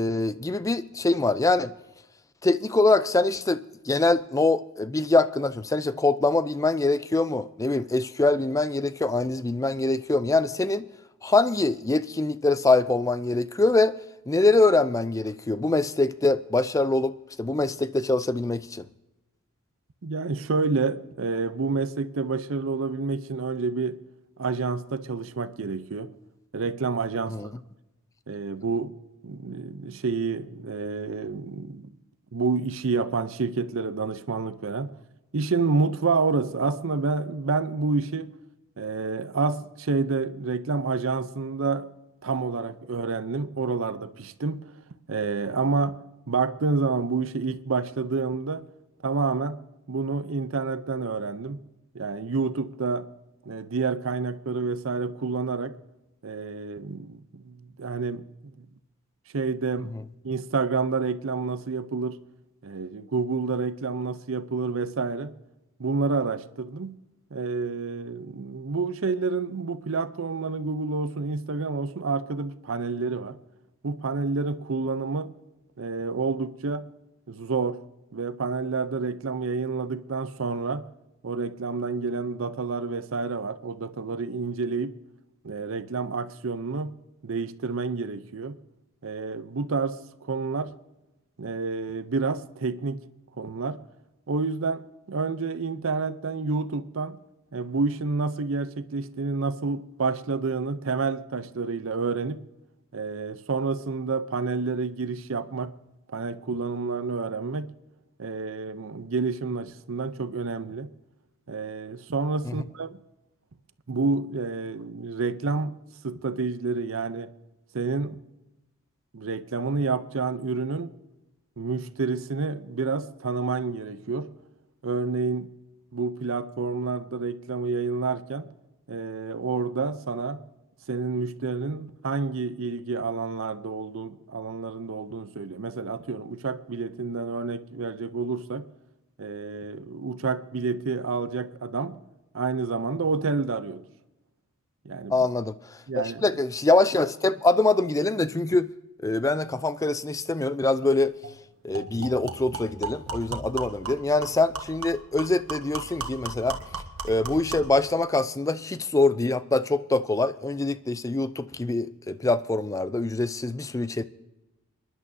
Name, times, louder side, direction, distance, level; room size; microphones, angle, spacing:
voice 1, 0.0-1.7 2.4-10.9 11.2-14.0 14.3-17.1 17.4-18.8 27.3-27.5 59.9-60.0 112.5-112.6 145.1-145.5 146.0-148.7 149.0-151.1 151.6-156.6 157.0-164.0, left 2 dB, 15° left, 0.4 m, -24 dB
voice 2, 20.0-24.0 24.4-26.1 26.5-27.5 28.3-28.9 29.2-31.9 32.3-34.9 35.3-38.3 38.8-41.9 42.2-44.6 45.1-46.0 46.3-48.6 49.0-49.6 49.9-51.6 51.9-53.1 53.5-55.8 56.2-58.7 59.3-59.9 60.2-62.2 62.6-65.3 65.8-67.0 67.3-73.4 73.8-75.3 75.8-76.9 77.3-77.8 78.1-80.8 81.2-84.9 85.4-86.9 87.2-88.6 89.0-90.7 91.4-93.0 93.4-93.8 94.3-97.2 97.5-102.4 102.9-105.7 106.1-107.7 108.2-110.9 111.5-113.0 113.9-115.7 116.0-117.3 117.7-118.2 119.1-120.9 121.6-124.3 124.8-125.5 125.9-128.5 128.9-130.4 130.9-138.7 139.2-142.0 142.3-143.8 144.8-145.2 145.9-146.2, right 4 dB, 65° right, 0.6 m, -29 dB
sound 1, 150.8-150.9 151.2-151.4 151.7-157.8, right 4 dB, 85° right, 1.3 m, -36 dB
27.5 x 11.0 x 2.7 m
head